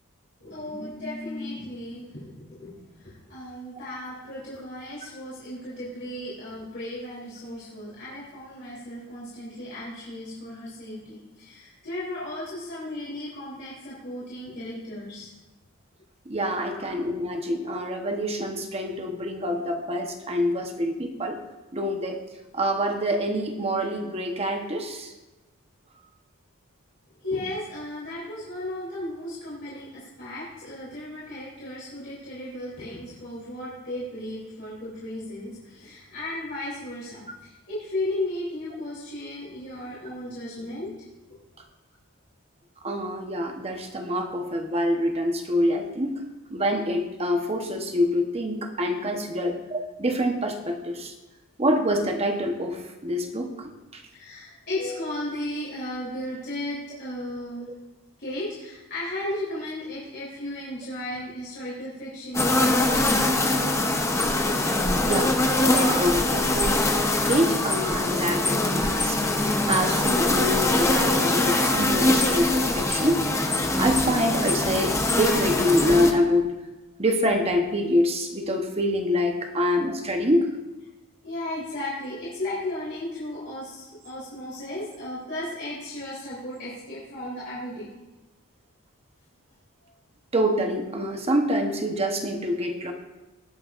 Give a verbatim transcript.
Oh, definitely. Um, the protagonist was incredibly uh, brave and resourceful, and I found myself constantly anxious for her safety. There were also some really complex supporting characters. Yeah, I can imagine. Uh, revolutions tend to bring out the best and worst in people, don't they? Uh, were there any morally grey characters? Yes, uh, that was one of the most compelling aspects. Uh, there were characters who did terrible things for what they believed for good reasons, and vice versa. It really made you question your own judgment. Uh, yeah, that's the mark of a well written story, I think, when it uh, forces you to think and consider different perspectives. What was the title of this book? It's called the uh, Gilded uh, Cage. I highly recommend it if you enjoy historical fiction or philosophy. Yeah, Gilded Cage, uh, that sounds fascinating. I love a good historical fiction. I find it's a great way to learn about different time periods without feeling like I'm studying. Yeah, exactly. It's like learning through os- osmosis. Uh, plus, it's just a good escape from the everyday. Totally. Uh, sometimes you just need to get lost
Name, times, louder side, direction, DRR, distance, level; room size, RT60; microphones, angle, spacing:
voice 1, 0.4-2.7 3.0-15.3 16.7-17.0 27.2-40.9 41.3-41.4 49.3-49.4 54.1-57.7 58.2-64.0 79.4-79.6 81.2-87.9 89.8-89.9, left 1 dB, 50° left, -8 dB, 3.3 m, -35 dB
voice 2, 16.3-21.4 21.7-22.2 22.5-25.1 42.8-46.2 46.5-51.1 51.6-54.0 57.7-57.8 65.0-66.8 67.2-73.3 73.8-76.5 77.0-80.5 90.3-92.9, equal, 30° right, 4 dB, 1.0 m, -26 dB
sound 1, 62.3-76.1, left 2 dB, 15° left, 0.8 m, -23 dB
18.0 x 9.3 x 2.5 m, 1.0 s
head